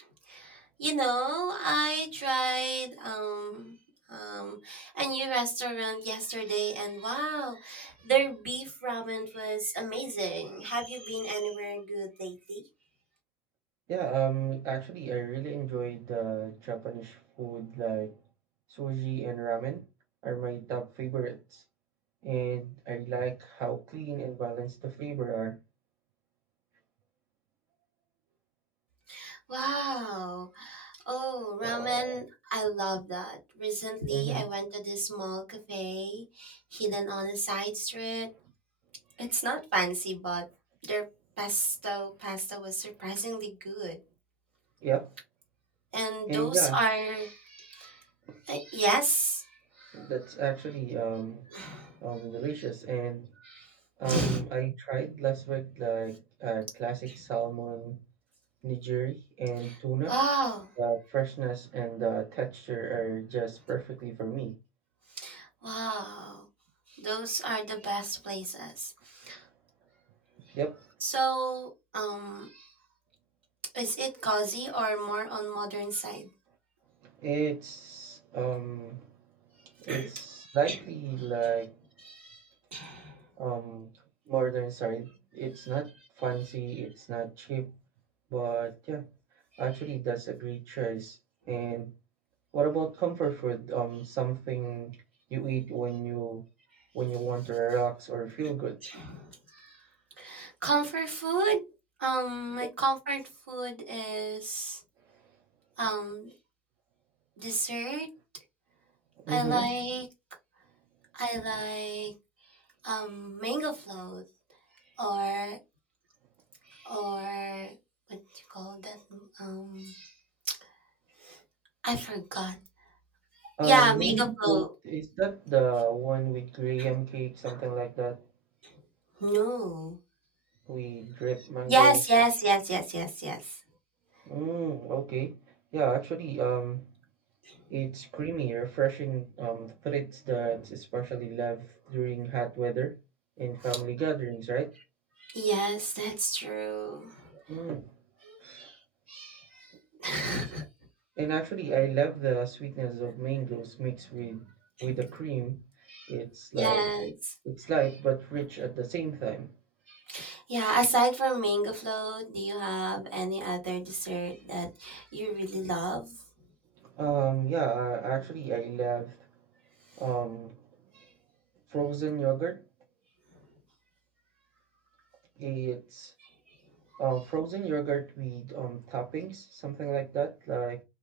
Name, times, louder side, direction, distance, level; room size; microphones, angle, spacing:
voice 1, 0.3-3.8 4.1-12.6 29.1-38.3 39.2-40.4 40.8-41.0 41.4-44.0 45.9-48.0 48.5-49.5 49.8-50.1 51.5-51.9 53.4-53.7 54.0-54.4 59.6-59.7 60.1-60.7 65.2-66.4 66.9-69.4 71.0-72.7 73.7-76.3 79.9-80.1 80.5-80.8 81.2-81.3 82.1-82.4 82.7-83.2 89.5-89.6 98.8-99.8 100.2-101.7 102.0-104.8 105.8-106.3 107.4-108.1 109.3-110.0 111.1-112.1 112.8-114.2 115.0-115.6 116.7-117.7 118.5-120.1 120.5-120.6 121.2-121.4 121.8-122.6 123.6-124.6 126.8-126.9 127.5-127.6 128.6-128.7 129.2-130.0 131.7-133.6 137.5-137.6 145.2-147.6 148.2-148.8 149.1-149.7 150.0-150.6 154.8-154.9 155.9-156.1 156.5-157.1 159.9-166.1 170.9-171.0, right 3 dB, 85° right, 1.2 m, -31 dB
voice 2, 13.9-18.2 18.7-19.8 20.2-21.6 22.2-25.6 31.6-32.2 34.1-34.5 44.8-45.1 46.3-46.8 49.9-51.5 52.0-53.3 54.0-58.0 58.6-60.2 60.8-64.6 69.1-69.4 70.5-70.8 77.0-79.1 79.8-81.7 83.4-83.9 84.3-87.7 88.3-89.1 89.6-91.2 91.5-91.9 92.5-95.0 95.3-96.4 96.9-98.8 109.2-109.7 123.6-128.2 130.7-132.0 134.3-135.4 135.7-136.9 137.7-143.0 143.4-144.7 147.5-147.9 148.4-148.7 151.2-154.5 154.8-155.6 156.1-156.9 157.4-159.5 166.8-169.2 170.0-170.6 171.7-172.6 175.4-176.1 177.0-180.8, right 8 dB, 60° right, 0.5 m, -32 dB
2.7 x 2.2 x 3.2 m
hypercardioid pair, 65°, 6 cm